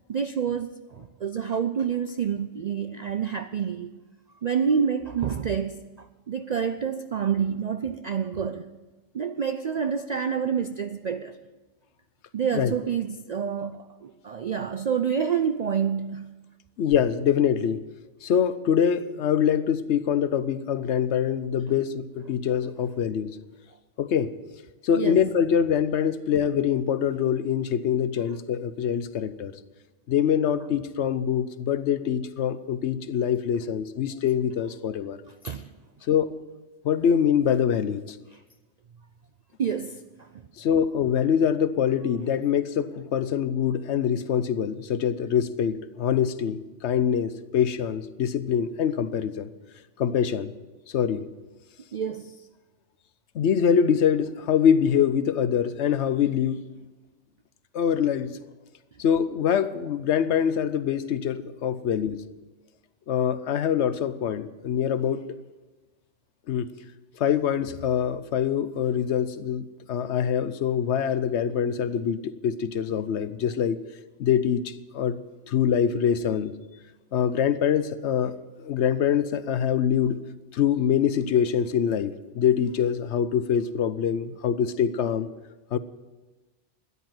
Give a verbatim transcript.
They shows us how to live simply and happily. When we make mistakes, they correct us calmly, not with anger. That makes us understand our mistakes better. They Right. also teach. Uh, uh, yeah. So, do you have any point? Yes, definitely. So today I would like to speak on the topic of grandparents, the best teachers of values. Okay. So Indian Yes. culture, grandparents play a very important role in shaping the child's uh, child's characters. They may not teach from books, but they teach from teach life lessons which stay with us forever. So, what do you mean by the values? Yes. So, uh, values are the quality that makes a person good and responsible, such as respect, honesty, kindness, patience, discipline, and comparison, compassion. Sorry. Yes. These values decide how we behave with others and how we live our lives. So, why grandparents are the best teacher of values? Uh, I have lots of points near about Mm. Five points, uh, five uh, reasons uh, I have. So, why are the grandparents are the best best teachers of life? Just like they teach uh, through life lessons. Uh, grandparents, uh, grandparents uh, have lived through many situations in life. They teach us how to face problem, how to stay calm, how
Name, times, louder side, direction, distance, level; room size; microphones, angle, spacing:
voice 1, 0.1-3.9 4.4-8.7 9.1-11.4 12.3-16.3 24.9-25.3 35.3-35.7 38.3-38.4 39.6-40.4 51.9-52.5, right 7 dB, 60° right, 0.4 m, -28 dB
voice 2, 16.8-17.8 18.2-23.4 24.0-24.3 24.8-29.5 30.1-35.2 36.1-36.3 36.8-38.2 40.6-49.5 50.0-50.5 50.9-51.2 53.3-56.6 57.7-58.3 59.0-62.2 63.1-65.2 66.5-66.7 67.2-73.8 74.2-75.2 75.5-76.5 77.1-80.2 80.5-85.3 85.7-85.8, left 8 dB, 70° left, 0.9 m, -24 dB
13.0 x 10.0 x 7.7 m
omnidirectional pair, 1.3 m